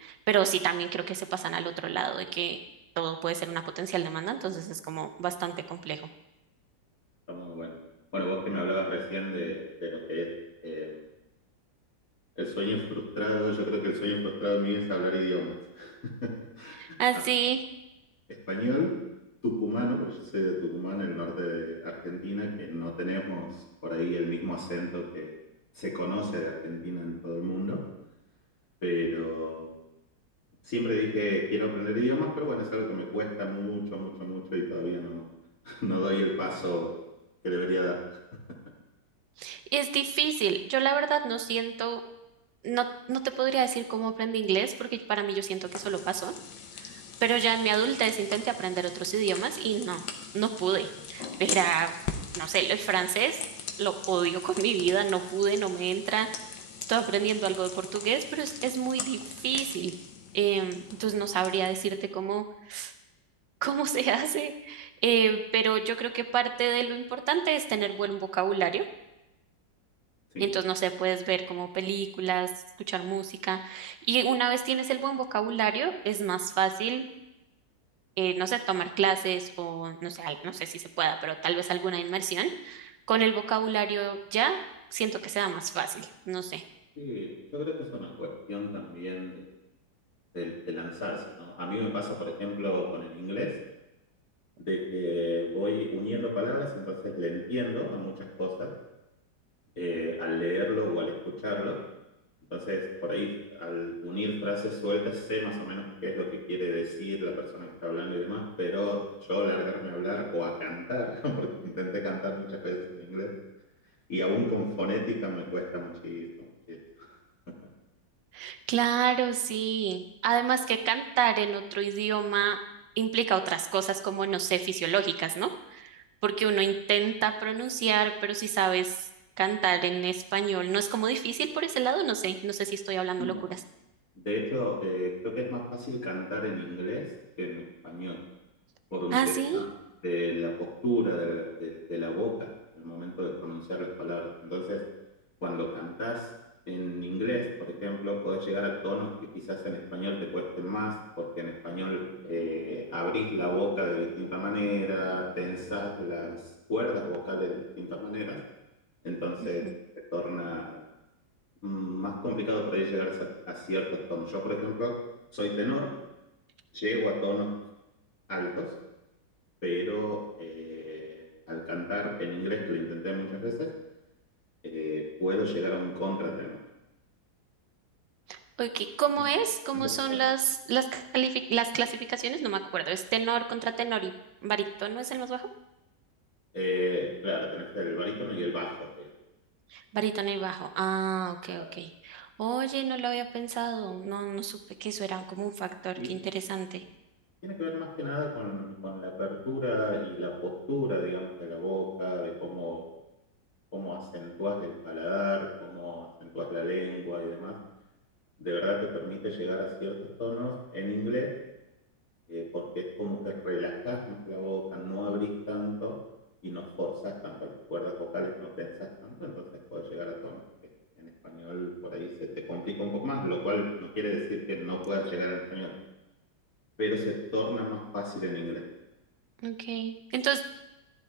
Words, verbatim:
Pero sí, también creo que se pasan al otro lado de que todo puede ser una potencial demanda, entonces es como bastante complejo. Está muy bueno. Bueno, vos que me hablabas recién de, de lo que es eh, el sueño frustrado, yo creo que el sueño frustrado mío es hablar idiomas. Así, Español, tucumano, porque yo soy de Tucumán, el norte de Argentina, que no tenemos por ahí el mismo acento que se conoce de Argentina en todo el mundo, pero siempre dije quiero aprender idiomas, pero bueno, es algo que me cuesta mucho, mucho, mucho y todavía no, no doy el paso que debería dar. es difícil. Yo la verdad no siento, no, no te podría decir cómo aprendí inglés, porque para mí yo siento que solo pasó. Pero ya en mi adultez intenté aprender otros idiomas y no, no pude. Era, no sé, el francés lo odio con mi vida, no pude, no me entra. Estoy aprendiendo algo de portugués, pero es, es muy difícil. Eh, entonces no sabría decirte cómo, cómo se hace. Eh, pero yo creo que parte de lo importante es tener buen vocabulario. Y Sí, entonces, no sé, puedes ver como películas, escuchar música. Y una vez tienes el buen vocabulario, es más fácil, eh, no sé, tomar clases o no sé, al- no sé si se pueda, pero tal vez alguna inmersión. Con el vocabulario ya, siento que sea más fácil, no sé. sí, yo creo que es una cuestión también de, de lanzarse, ¿no? A mí me pasa, por ejemplo, con el inglés, de que voy uniendo palabras, entonces le entiendo a muchas cosas eh, al leerlo o al escucharlo. Entonces, por ahí, al unir frases sueltas, sé más o menos qué es lo que quiere decir la persona que está hablando y demás, pero yo largarme a hablar o a cantar, porque intenté cantar muchas veces en inglés, y aún con fonética me cuesta muchísimo. muchísimo. Claro, sí. Además que cantar en otro idioma implica otras cosas como, no sé, fisiológicas, ¿no? Porque uno intenta pronunciar, pero si sabes cantar en español, no es como difícil por ese lado, no sé, no sé si estoy hablando No. locuras. De hecho, eh, creo que es más fácil cantar en inglés que en español, por un Ah, sí. tema de la postura de, de- de la boca en el momento de pronunciar las palabras. Entonces, cuando cantás en inglés, por ejemplo, podés llegar a tonos que quizás en español te cuesten más, porque en español eh, abrís la boca de distinta manera, tensás las cuerdas vocales de distintas maneras, Ujú. entonces se torna mm, más complicado por ahí llegar a, cer- a ciertos tonos. Yo, por ejemplo, soy tenor, llego a tonos altos, pero eh, al cantar en inglés, que lo intenté muchas veces, eh, puedo llegar a un contratenor. Ok, ¿cómo es? ¿Cómo son las, las, califi- las clasificaciones? No me acuerdo. ¿Es tenor contra tenor y barítono es el más bajo? Eh, claro, tenés el barítono y el bajo. eh. Barítono y bajo. Ah, ok, ok. Oye, no lo había pensado. No, no supe que eso era como un factor. Qué Y interesante. tiene que ver más que nada con, con la apertura y la postura, digamos, de la boca, de cómo, cómo acentúas el paladar, cómo acentúas la lengua y demás. De verdad te permite llegar a ciertos tonos en inglés, eh, porque es como que relajás más la boca, no abrís tanto y no forzas tanto las cuerdas vocales, no tensas tanto, entonces puedes llegar a tonos que en español por ahí se te complica un poco más, lo cual no quiere decir que no puedas llegar al español, pero se torna más fácil en inglés. Ok. Entonces,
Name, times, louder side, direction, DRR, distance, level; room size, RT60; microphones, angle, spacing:
voice 1, 0.0-2.6 3.0-6.0 16.8-17.6 39.4-42.0 42.6-46.3 46.8-46.9 47.2-50.0 50.3-51.9 52.3-53.4 53.8-56.3 56.9-59.9 60.3-62.9 63.6-68.9 70.4-72.5 72.9-77.0 78.2-84.6 84.9-86.6 118.3-122.6 123.0-129.0 129.4-133.6 139.1-139.6 159.6-159.7 178.3-184.1 184.4-185.5 189.7-196.8 229.4-230.5, right 9 dB, 80° right, 9 dB, 1.4 m, -29 dB
voice 2, 7.3-7.7 8.1-10.3 10.6-11.0 12.4-15.9 16.2-17.0 18.5-18.9 19.4-23.5 23.8-25.3 25.7-27.8 28.8-29.7 30.6-35.2 35.6-36.9 37.4-38.0 70.3-70.5 87.0-89.4 90.3-93.5 94.6-98.1 98.4-98.7 99.8-101.1 101.4-101.8 102.5-109.0 109.3-113.3 114.1-116.8 117.1-117.2 133.2-133.4 134.2-137.0 137.4-138.2 138.9-139.6 140.0-144.8 145.4-146.3 146.7-149.1 149.3-156.4 156.7-158.4 159.0-159.6 160.1-160.8 161.6-163.2 163.5-164.9 165.3-165.9 166.7-167.5 168.3-168.7 169.6-173.7 174.6-176.6 179.7-180.2 186.5-189.1 191.6-191.7 196.0-196.1 197.4-202.8 203.7-207.6 208.4-211.3 212.3-215.9 216.4-218.7 219.0-219.4 219.7-220.4 221.0-222.1 222.5-225.7 226.8-228.6, left 1 dB, 50° left, -5 dB, 2.2 m, -32 dB
sound 1, 45.7-62.0, left 6 dB, 90° left, 1.6 m, -41 dB
12.5 x 10.5 x 3.4 m, 0.91 s
omnidirectional pair, 2.0 m